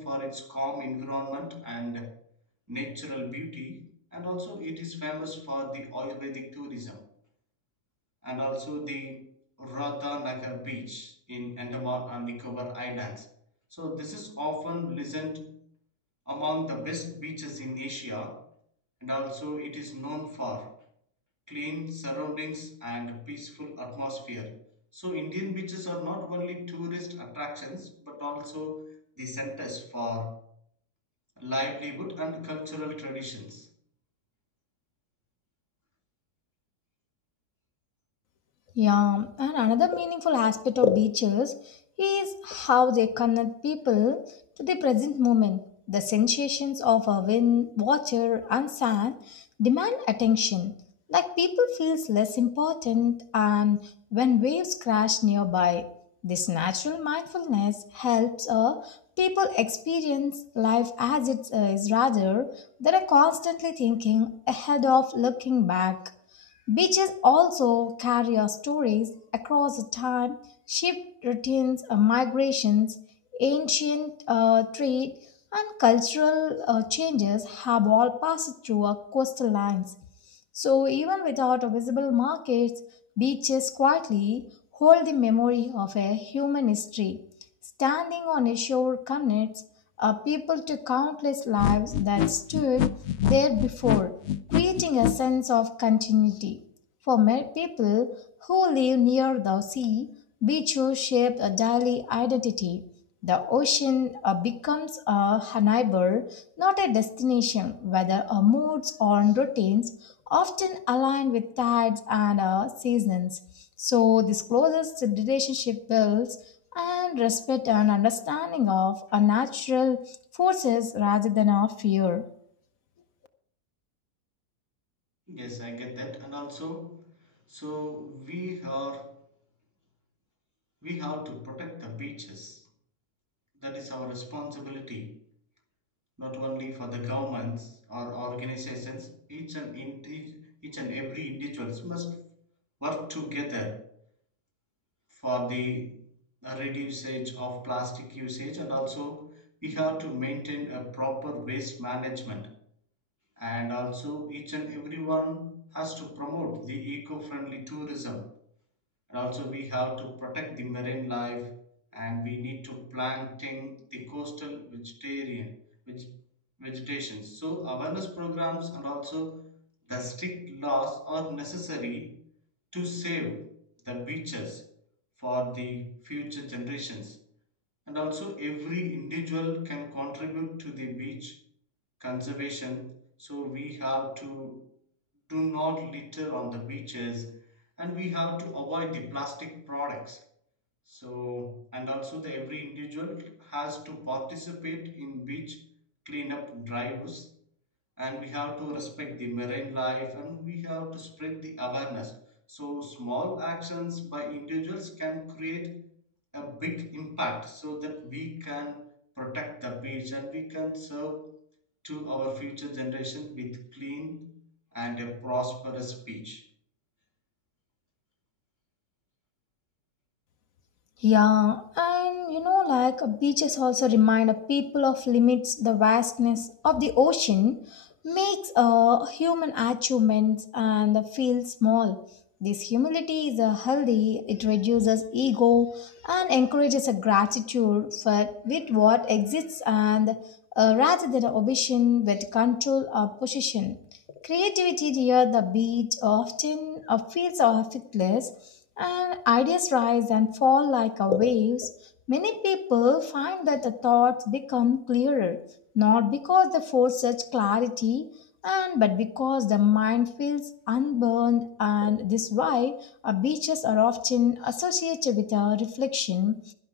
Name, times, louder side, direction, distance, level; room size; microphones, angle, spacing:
voice 1, 0.0-2.1 2.7-7.0 8.2-9.3 9.6-13.3 13.7-15.5 16.3-18.4 19.0-20.7 21.5-24.6 24.9-28.8 29.2-30.4 31.4-33.7 125.3-127.1 127.5-129.1 130.8-132.7 133.6-135.2 136.2-142.3 142.8-143.8 145.1-146.0 146.4-152.5 153.4-158.3 159.1-161.5 161.9-165.5 165.9-166.1 166.6-169.5 169.9-172.1 172.7-173.5 173.8-174.6 175.2-177.2 177.9-181.4 182.0-182.9 183.2-184.6 185.3-187.4 187.8-190.2 190.9-195.6 196.0-197.3 198.0-202.2 202.5-205.8 206.3-208.8 209.2-211.3 211.8-214.3 214.7-216.5, left 1 dB, 10° right, 2.7 m, -34 dB
voice 2, 38.8-44.2 44.6-50.7 51.1-53.8 54.1-55.8 56.2-62.5 62.8-66.0 66.7-70.4 70.7-72.9 73.3-75.1 75.5-79.8 80.5-82.7 83.2-84.4 84.7-87.2 87.8-89.5 90.0-92.9 93.2-94.1 94.5-96.6 97.1-98.1 98.4-100.1 100.4-102.8 103.2-113.4 113.8-116.4 116.7-122.2 221.0-232.0 232.4-240.2 240.6-243.8 244.2-248.3 248.8-251.7 252.1-255.4 255.7-258.1 258.4-266.4, left 8 dB, 60° left, 1.0 m, -24 dB
sound 1, 91.6-95.1, left 10 dB, 85° left, 0.6 m, -25 dB
12.0 x 11.5 x 4.7 m
omnidirectional pair, 1.9 m